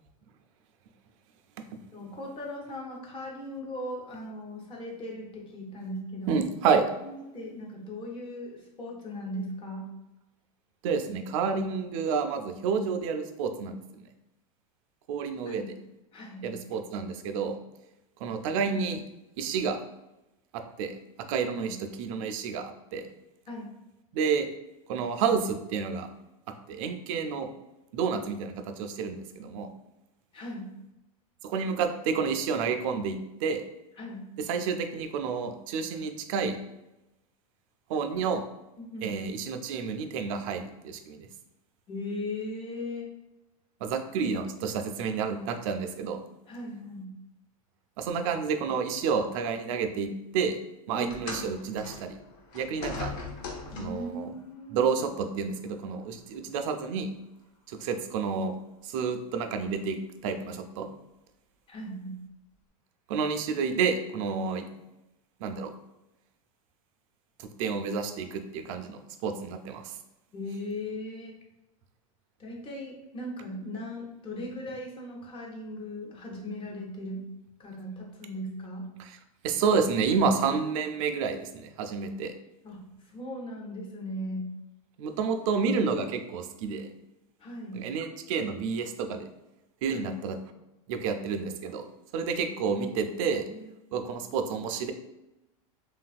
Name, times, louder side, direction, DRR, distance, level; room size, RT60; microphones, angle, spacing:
voice 1, 1.9-6.4 7.0-9.9 15.5-15.7 16.1-16.6 21.5-21.8 23.5-23.7 30.3-30.7 34.0-34.3 38.8-39.1 41.9-43.1 46.5-47.1 50.9-51.8 53.7-54.9 61.7-62.2 70.3-71.4 72.4-77.2 77.6-78.9 82.6-82.8 83.1-84.5 87.4-87.8 89.9-90.2 92.5-93.7, left 1 dB, 30° left, -2 dB, 0.8 m, -38 dB
voice 2, 6.3-6.9 10.8-13.8 15.1-15.7 16.4-17.6 18.2-19.0 19.4-19.8 20.5-21.0 21.3-23.1 24.1-24.5 24.9-26.1 26.7-27.5 27.9-29.7 31.4-33.6 34.5-36.6 37.9-38.4 39.0-41.3 43.8-46.2 48.0-50.6 50.9-52.2 52.5-53.1 53.8-54.2 54.7-57.1 57.7-58.5 58.8-60.9 63.1-64.6 65.4-65.7 67.4-69.9 79.4-82.4 85.0-86.9 87.7-89.3 89.8-90.4 90.9-91.8 92.1-93.5 93.9-94.9, right 5 dB, 60° right, 6 dB, 0.4 m, -29 dB
sound 1, 51.1-54.1 55.1-55.3 56.2-56.3, left 3 dB, 60° left, 0.7 m, -39 dB
3.1 x 2.3 x 2.4 m, 0.95 s
supercardioid pair, 125°, 19 cm